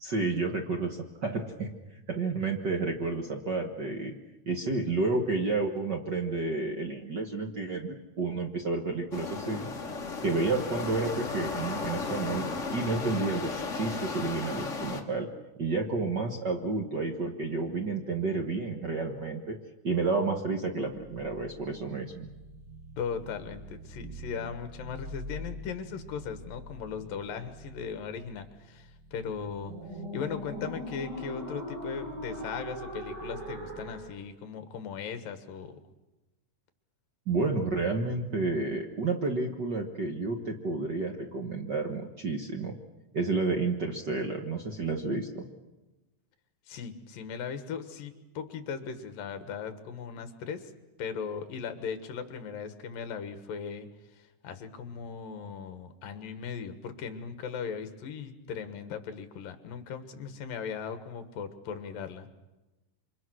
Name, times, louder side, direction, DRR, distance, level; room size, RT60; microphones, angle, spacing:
voice 1, 0.0-1.7 2.1-4.1 4.5-9.7 10.2-15.3 15.6-19.6 19.8-22.3 37.3-42.7 43.1-45.4, right 3 dB, 50° right, 2 dB, 1.3 m, -30 dB
sound 1, 9.1-15.0, left 4 dB, 40° left, 1.1 m, -35 dB
sound 2, 20.9-34.1, equal, 30° right, 6.1 m, -42 dB
voice 2, 23.0-29.7 30.1-35.8 46.7-50.7 51.0-53.9 54.4-62.3, left 6 dB, 75° left, 9 dB, 3.2 m, -38 dB
28.0 x 25.5 x 6.4 m, 1.1 s
omnidirectional pair, 4.1 m